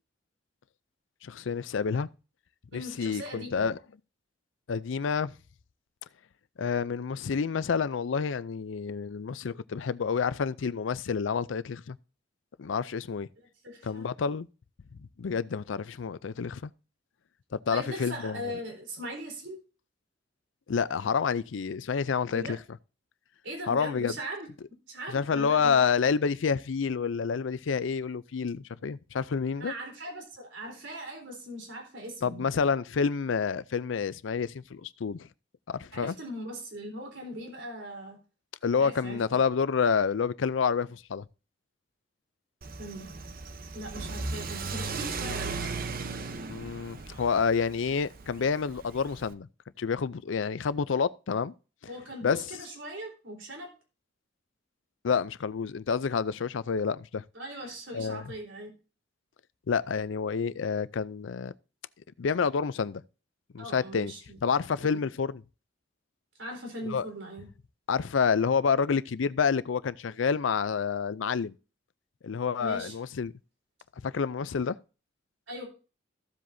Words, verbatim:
شخصية نفسي أقابلها. امم نفسي شخصيه كنت قديمه. أ- قديمة. آه، من الممثلين مثلا، والله يعني من الممثل اللي كنت بحبه قوي، عارفة انتي الممثل اللي عمل طاقية الإخفاء؟ ما اعرفش اسمه ايه. كان بطل. بجد ما تعرفيش مو- طاقية الإخفاء؟ طب طيب تعرفي اخفى، فيلم؟ آه، اسماعيل ياسين. لا حرام عليكي، اسماعيل ياسين عمل طاقية بجد؟ الإخفاء؟ ايه ده حرام بجد؟ مش بجد. عارف. مش مش عارفة عارفه، اللي هو لا ما. العلبة دي فيها فيل، ولا العلبة دي فيها ايه، يقول له فيل، مش عارف ايه، مش عارف الميم انا ده. عارفاه، بس عارفاه اي، بس مش عارفه طب اسمه. مثلا فيلم فيلم اسماعيل ياسين في الأسطول، عارفه؟ عرفت الممثل اللي هو كان بيبقى. اللي هو عرفت كان عرفت. طالع بدور اللي هو بيتكلم لغة عربية فصحى ده. استنى. لا مش عارفاه، بس احكي لي شويه عنه. مم، هو يعني ايه، كان بيعمل ادوار مساندة، كانش بياخد بطو... يعني خد بطولات تمام. هو كلبوز كده بس شويه وبشنب. لا مش كلبوز، انت قصدك على الشاويش عطية، لا مش ده. ايوه الشاويش آه عطيه ايوه. لا يعني هو ايه، آه كان آه بيعمل ادوار مساندة، اه مساعد اه تاني. ماشي. طب عارفة فيلم الفرن؟ عارفه فيلم اللي هو الفرن ايوه. عارفة اللي هو بقى الراجل الكبير بقى اللي هو كان شغال مع آه، المعلم، اللي هو ماشي. الممثل. فاكر الممثل ده؟ ايوه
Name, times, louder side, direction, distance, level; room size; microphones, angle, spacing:
voice 1, 1.2-2.1 2.7-3.8 4.7-5.3 6.6-12.0 12.6-13.3 13.8-14.5 15.0-16.7 17.5-18.5 20.7-22.6 23.7-24.1 25.1-29.7 32.2-35.3 35.7-36.2 38.6-41.2 46.5-49.5 49.8-51.5 52.2-52.6 55.0-57.2 57.9-58.3 59.7-61.5 62.2-63.0 63.5-64.1 64.4-65.4 66.9-67.1 67.9-71.5 72.2-73.3 74.0-74.8, left 6 dB, 85° left, 0.5 m, -28 dB
voice 2, 2.7-3.7 13.6-14.1 17.7-19.6 22.3-22.5 23.4-24.5 24.9-25.8 29.6-32.4 35.9-38.2 38.8-39.2 42.8-43.1 43.7-45.5 51.9-53.7 57.3-58.7 63.6-64.4 64.9-65.0 66.4-67.5 72.6-73.0 75.5-75.7, right 1 dB, 80° right, 3.8 m, -40 dB
Car / Accelerating revving vroom, 42.6-49.3, right 3 dB, 50° right, 0.8 m, -37 dB
15.0 x 7.6 x 2.7 m
head